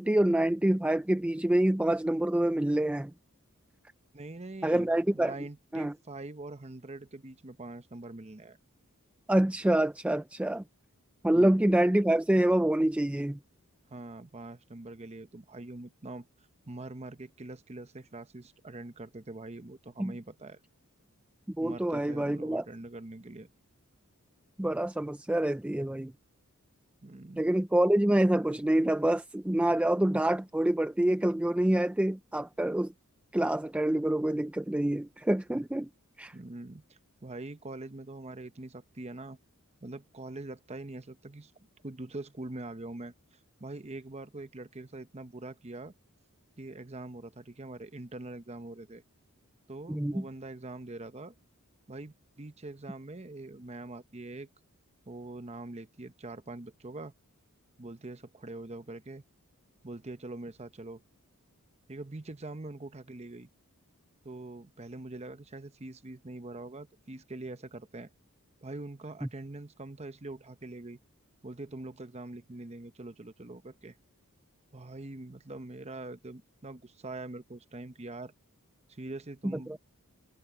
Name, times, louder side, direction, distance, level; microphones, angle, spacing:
voice 1, 0.0-3.1 4.6-5.3 5.7-5.9 9.3-10.6 11.2-13.4 20.0-20.1 21.5-22.6 24.6-26.1 27.4-32.9 33.3-35.9 36.2-36.3 49.9-50.2, right 1 dB, 5° right, 0.3 m, -26 dB
voice 2, 4.1-8.6 11.3-11.7 13.9-16.3 16.7-20.6 21.6-23.5 27.0-27.5 36.3-39.4 39.8-41.5 41.8-45.9 46.6-49.0 49.7-51.3 51.9-54.5 55.1-57.1 57.8-59.2 59.8-61.0 61.9-63.5 64.2-68.1 68.6-71.0 71.4-74.0 74.7-78.3 78.9-79.8, right 2 dB, 30° right, 0.9 m, -43 dB
head